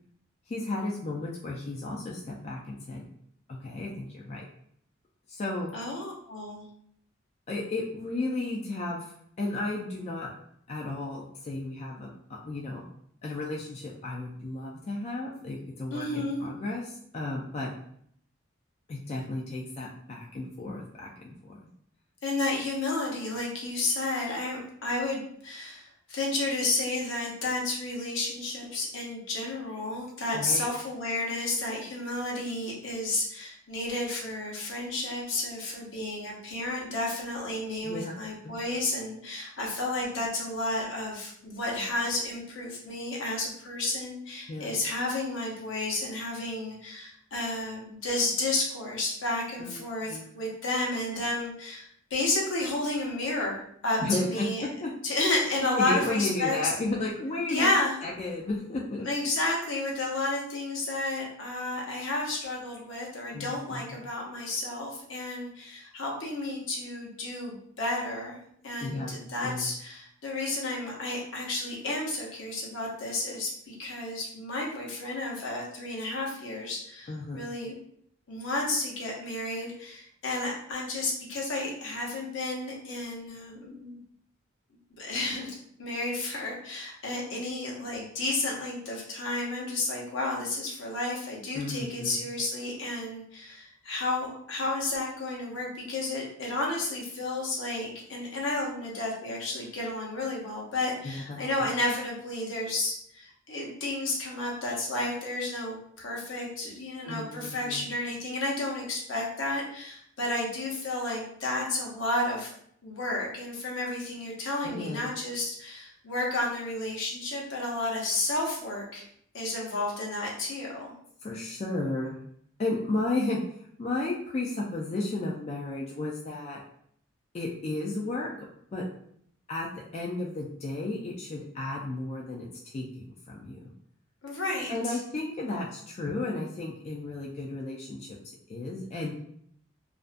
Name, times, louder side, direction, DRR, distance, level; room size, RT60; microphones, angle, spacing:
voice 1, 0.5-3.1 3.5-4.4 5.3-5.7 7.5-10.3 10.7-12.9 13.2-17.7 18.9-21.6 30.3-30.7 37.8-38.2 38.4-38.6 44.5-44.7 49.6-50.3 54.0-54.9 55.8-57.7 58.0-59.3 63.3-64.0 68.8-69.2 69.4-69.6 77.1-77.4 91.5-92.2 101.0-101.7 107.1-107.9 114.6-115.0 121.2-122.2 122.6-126.6 127.3-128.3 128.7-128.9 129.5-133.6 134.7-139.1, left 2 dB, 35° left, -2 dB, 0.3 m, -33 dB
voice 2, 5.7-6.6 15.9-16.4 22.2-51.9 52.1-54.6 55.0-56.6 57.5-57.9 59.0-77.8 78.3-84.0 85.0-112.5 112.8-119.0 119.3-120.9 134.2-135.0, left 2 dB, 75° left, -2 dB, 0.8 m, -32 dB
2.4 x 2.2 x 2.4 m, 0.66 s
head